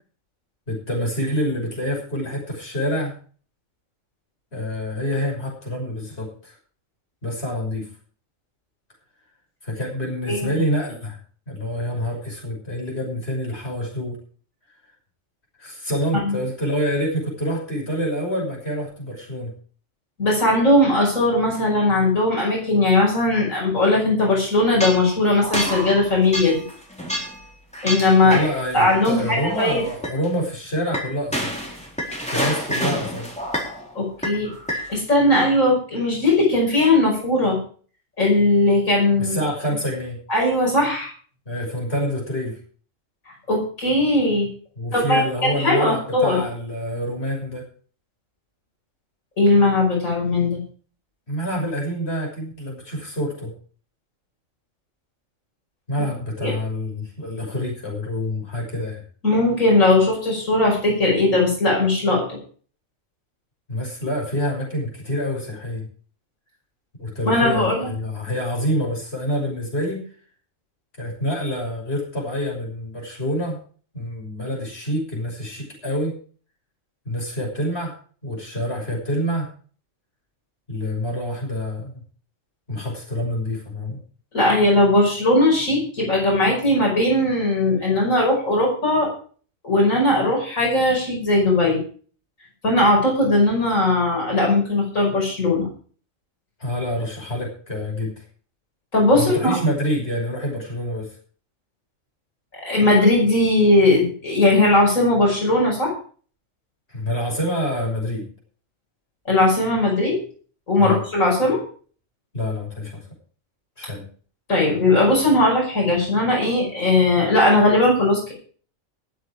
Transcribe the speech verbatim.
بالتماثيل اللي بتلاقيها في كل حتة في الشارع. آه، هي هي محطة رمل بالظبط، بس على نضيف. فكان بالنسبة لي ايه نقلة، اللي هو يا نهار اسود، ايه اللي جابني تاني الحوش دول. اتصدمت، قلت اللي هو يا ريتني كنت رحت ايطاليا الاول، بعد كده رحت برشلونة. بس عندهم آثار مثلا، عندهم أماكن يعني مثلا بقول لك أنت برشلونة ده مشهورة مثلا سجادة فاميليا دي، اه إنما لا، هي عندهم حاجة طيب. روما روما في الشارع كلها اثار، الكنائس كلها اثار. أوكي، استنى، أيوة مش دي اللي كان فيها النافورة اللي كان. الساعة بخمسة جنيه. أيوة صح. آه، فونتانا دو تريفي. أوكي. طب وفي اللي هو كانت حلوة الملعب بتاع الصور. الرومان ده. إيه الملعب بتاع من ده؟ الملعب القديم ده أكيد لو بتشوف صورته، ملعب بتاع ال- الإغريق أو الروم، حاجة كده يعني. ممكن لو شفت الصورة افتكر ايه ده، بس لا مش لقطة. بس لا، فيها أماكن كتير أوي سياحية ما انا وتاريخية، لا بقول. هي هي عظيمة. بس أنا بالنسبة لي كانت نقلة غير طبيعية من برشلونة، من بلد الشيك، الناس الشيك أوي، الناس فيها بتلمع والشوارع فيها بتلمع، لمرة واحدة محطة رمل نظيفة، فاهم؟ لا هي لو برشلونة شيك يبقى جمعت لي ما بين ان انا اروح اوروبا وان انا اروح حاجة شيك زي دبي. فانا اعتقد ان انا لا ممكن اختار برشلونة. اه لا، أرشحها لك آه، جدا. طب بص وما تروحيش إحنا- مدريد، يعني روحي برشلونة بس. مدريد دي يعني هي العاصمة برشلونة صح؟ ما العاصمة مدريد. العاصمة مدريد وما اه، اروحش العاصمة. لا لا، ما تروحيش عاصمة، مش حلو. طيب يبقى بص انا هقول لك حاجة عشان انا ايه، آه لا انا غالبا خلاص كده.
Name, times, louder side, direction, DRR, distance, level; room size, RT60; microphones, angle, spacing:
voice 1, 0.7-3.1 4.5-6.6 7.2-7.9 9.6-11.2 11.5-14.2 15.6-19.5 28.2-31.5 32.3-33.3 39.2-40.2 41.4-42.6 44.8-47.6 51.3-53.5 55.9-59.0 63.7-65.8 67.0-70.0 71.0-73.6 73.9-76.1 77.0-77.9 78.2-79.5 80.7-82.0 82.7-84.0 96.6-98.2 99.1-101.2 106.9-108.2 110.8-111.0 112.3-113.0 113.8-114.0, equal, 50° left, -1 dB, 6.5 m, -27 dB
voice 2, 10.3-10.6 16.1-16.4 20.2-26.7 27.8-28.4 28.7-29.8 34.0-37.6 38.2-39.4 40.3-41.1 43.5-44.5 44.9-46.4 49.4-50.6 56.4-56.5 59.2-62.4 67.3-67.9 84.3-89.1 89.6-91.8 92.6-95.7 98.9-99.6 102.5-105.9 109.3-110.2 110.7-111.6 114.5-118.3, left 2 dB, 85° left, -2 dB, 6.0 m, -18 dB
sound 1, 24.8-25.1 25.4-27.4 27.7-28.6 29.0-30.2 30.9-33.9 34.2-34.9, equal, 5° left, 4.0 m, -28 dB
20.0 x 8.1 x 4.9 m, 0.43 s
omnidirectional pair, 1.3 m